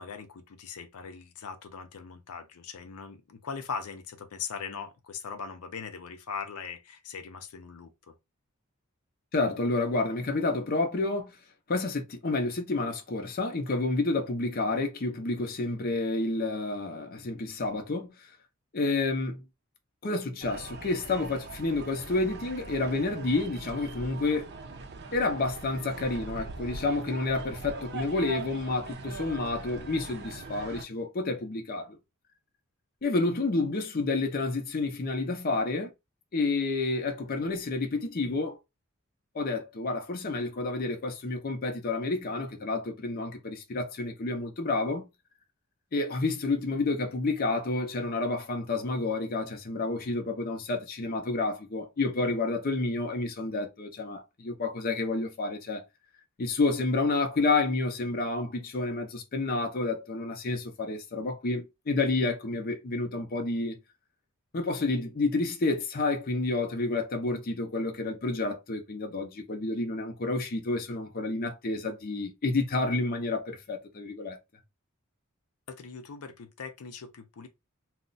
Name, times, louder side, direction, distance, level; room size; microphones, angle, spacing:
voice 1, 0.0-8.1 75.7-77.5, left 6 dB, 90° left, 0.5 m, -40 dB
voice 2, 9.3-11.3 11.7-18.1 18.7-19.4 20.0-24.5 25.1-32.0 33.0-35.9 36.3-38.6 39.3-45.0 45.9-55.8 56.4-63.8 64.5-74.4, left 3 dB, 45° left, 0.6 m, -29 dB
sound 1, 20.4-30.8, right 3 dB, 50° right, 0.5 m, -42 dB
2.3 x 2.1 x 3.8 m
head